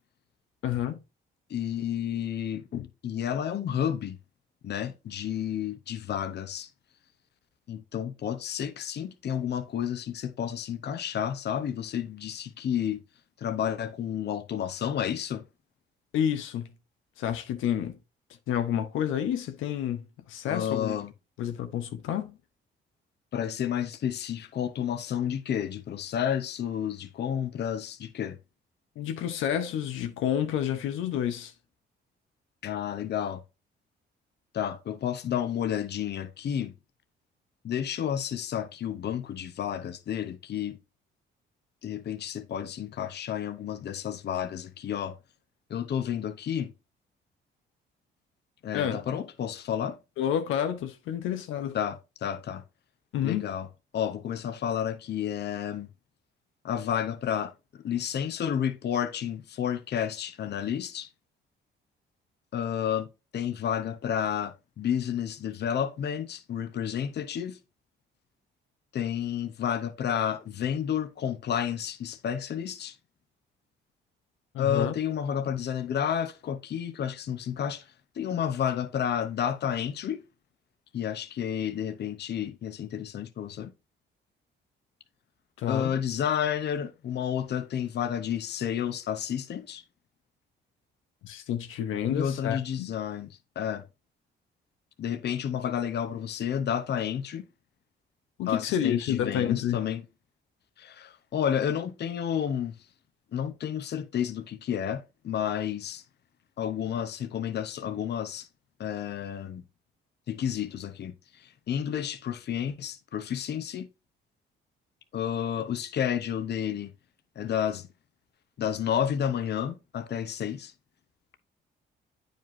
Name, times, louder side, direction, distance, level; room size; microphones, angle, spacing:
voice 1, 0.6-1.0 16.1-16.7 17.2-18.0 18.5-21.0 21.4-22.4 29.0-31.5 48.7-49.0 50.2-51.8 53.1-53.5 74.5-74.9 85.6-86.0 91.2-92.9 98.4-99.8, left 10 dB, 90° left, 0.9 m, -29 dB
voice 2, 1.5-4.2 4.6-6.7 7.7-13.0 13.4-15.5 20.5-21.1 23.3-28.4 32.6-33.4 34.5-36.7 37.6-40.8 41.8-45.2 45.7-46.7 48.6-50.0 51.7-52.6 53.2-53.7 53.9-55.9 56.6-57.5 57.8-61.1 62.5-67.6 68.9-73.0 74.6-77.9 78.2-80.2 80.9-83.7 85.7-89.8 92.1-93.8 95.0-97.5 98.5-100.0 100.8-102.8 103.3-106.0 106.6-108.5 108.8-109.6 110.3-113.9 115.1-116.9 117.4-117.9 118.6-120.7, left 9 dB, 55° left, 0.9 m, -31 dB
9.1 x 5.3 x 2.7 m
cardioid pair, 90°, 20 cm